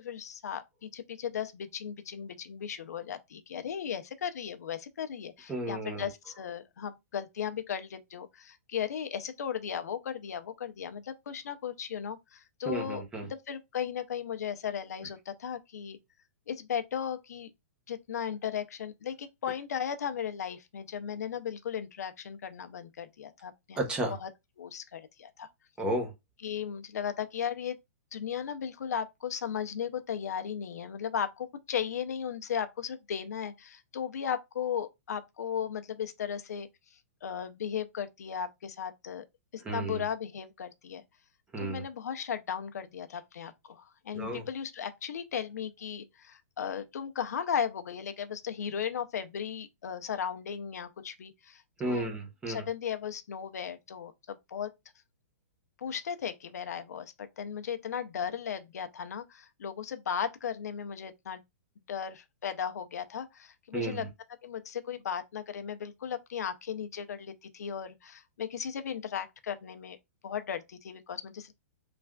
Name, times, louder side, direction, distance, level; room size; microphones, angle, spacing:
voice 1, 0.0-13.0 13.3-16.0 16.5-17.5 17.9-23.8 24.2-24.3 24.6-25.5 26.4-27.8 28.1-39.2 39.5-41.0 41.6-52.1 52.5-54.7 55.8-61.4 61.9-64.1 64.4-70.0 70.2-71.5, left 8 dB, 80° left, 0.5 m, -36 dB
voice 2, 5.5-6.1 12.6-13.3 23.8-24.2 25.8-26.1 39.6-40.0 41.5-41.8 44.1-44.5 51.8-52.6 63.7-64.1, right 1 dB, 10° right, 0.7 m, -33 dB
3.3 x 2.4 x 2.2 m
hypercardioid pair, 160°, 9 cm